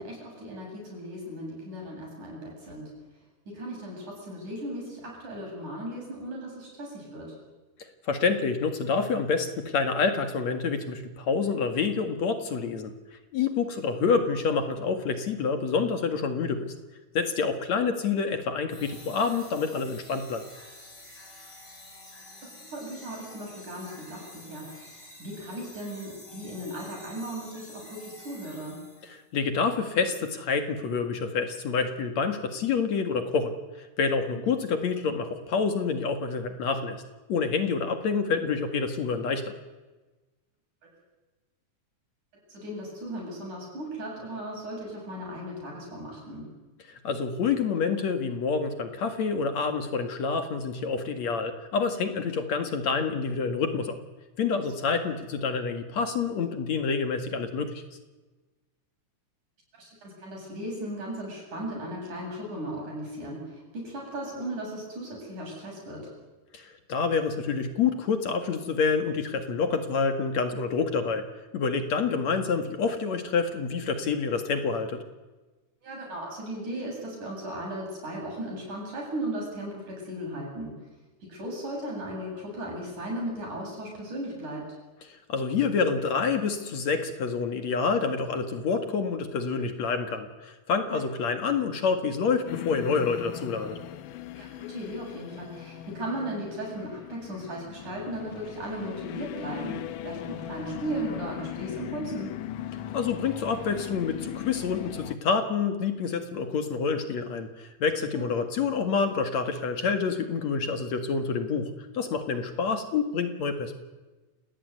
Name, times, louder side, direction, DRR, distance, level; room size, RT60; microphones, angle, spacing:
voice 1, 0.0-2.9 3.5-7.3 22.4-28.8 42.5-46.5 59.7-66.1 75.8-80.7 81.3-84.7 90.9-91.0 94.4-102.3 108.1-108.3, right 1 dB, 65° right, -2 dB, 9.5 m, -36 dB
voice 2, 8.0-12.9 13.3-16.7 17.1-20.4 29.0-37.0 37.3-39.5 46.9-54.0 54.4-57.8 66.5-71.3 71.5-75.0 85.1-93.8 102.9-113.8, left 5 dB, 60° left, 7 dB, 3.0 m, -27 dB
sound 1, 18.7-29.2, left 1 dB, 20° left, 6.9 m, -49 dB
Smooth Strings, 92.5-105.2, left 12 dB, 80° left, 2.6 m, -39 dB
29.0 x 19.0 x 9.5 m, 1.2 s
omnidirectional pair, 3.8 m